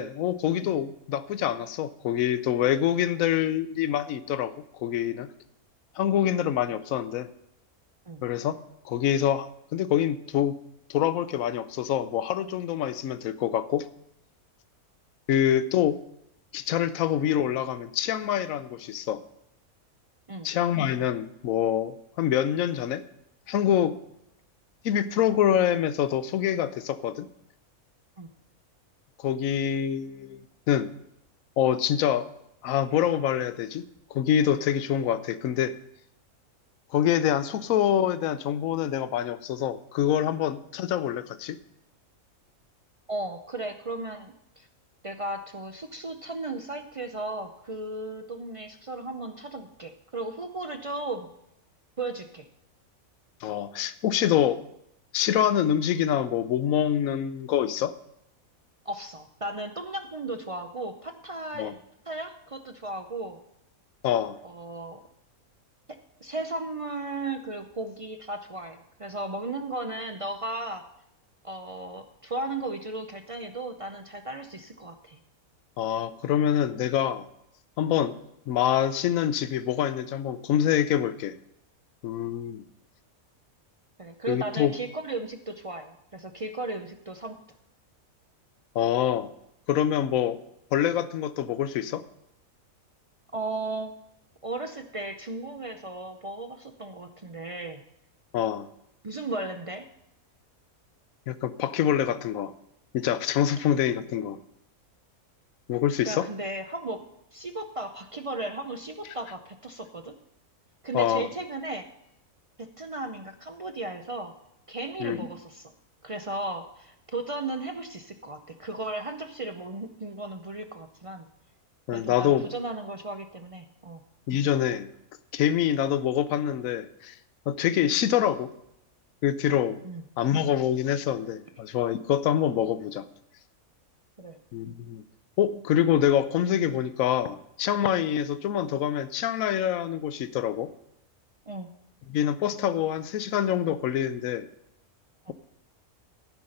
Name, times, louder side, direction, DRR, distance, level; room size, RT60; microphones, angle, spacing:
voice 1, 0.0-5.3 6.0-7.3 8.2-8.5 8.8-10.6 10.9-13.9 15.3-16.0 16.5-19.2 20.4-23.0 23.5-24.0 24.8-27.3 29.2-30.9 31.6-32.3 32.6-33.8 34.1-35.7 36.9-41.6 53.4-54.6 55.1-57.9 61.6-61.7 64.0-64.4 75.8-77.3 77.8-78.2 78.5-81.4 82.0-82.6 84.3-84.7 88.7-89.3 89.7-90.4 90.7-92.0 98.3-98.7 101.3-102.5 102.9-104.4 105.7-106.3 110.9-111.3 115.0-115.3 121.9-122.4 124.3-124.9 125.3-127.1 127.5-128.5 129.2-129.8 130.2-133.1 134.5-135.0 135.4-140.7 142.1-144.5, left 10 dB, 70° left, 13 dB, 1.0 m, -25 dB
voice 2, 43.1-44.7 45.0-51.3 52.0-52.5 58.9-61.7 62.1-63.4 64.4-65.0 65.9-70.8 71.4-75.2 84.0-87.4 93.3-93.9 94.4-97.8 99.0-99.8 103.6-103.7 106.0-107.0 107.3-110.2 110.8-111.9 112.6-114.3 114.7-115.7 116.0-121.3 121.9-124.0 129.8-130.0 134.2-134.4 141.5-141.7 145.3-145.4, right 2 dB, 50° right, 6 dB, 0.3 m, -35 dB
14.0 x 5.7 x 6.4 m, 0.78 s
omnidirectional pair, 1.5 m